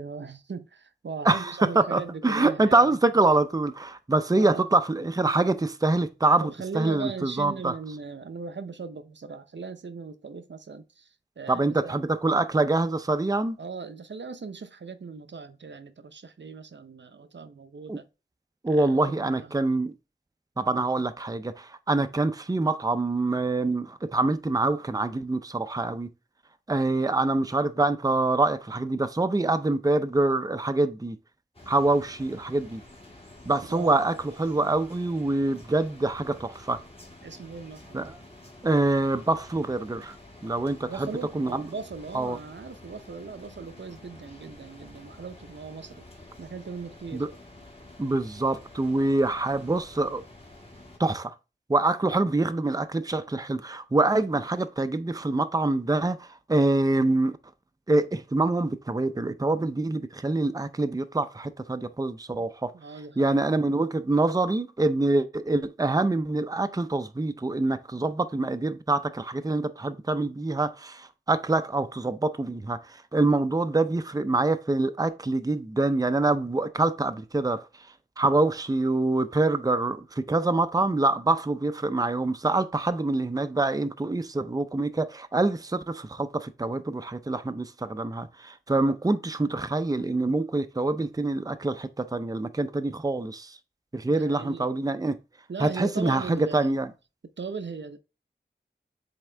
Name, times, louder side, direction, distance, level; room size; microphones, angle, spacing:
voice 1, 0.0-3.0 4.3-4.7 6.4-11.9 13.6-18.1 18.7-19.5 33.7-34.0 37.2-38.1 40.9-46.1 46.4-47.3 62.3-62.5 62.7-63.4 94.1-94.7 95.5-96.7 97.4-98.0, right 5 dB, 75° right, 0.7 m, -38 dB
voice 2, 1.2-6.5 6.7-7.7 11.5-13.6 17.9-18.0 18.6-19.9 20.6-26.1 26.7-31.2 31.7-32.8 33.5-36.8 37.9-38.2 38.6-40.2 40.4-41.1 41.3-41.6 42.1-42.4 47.1-47.3 48.0-50.2 51.0-51.3 51.7-57.4 57.9-62.7 63.2-77.7 78.2-93.6 93.9-95.2 95.6-96.9, right 2 dB, 20° right, 0.5 m, -25 dB
sound 1, 31.5-51.0, left 1 dB, 30° left, 1.9 m, -49 dB
7.9 x 3.6 x 3.3 m
wide cardioid pair, 65°, 19 cm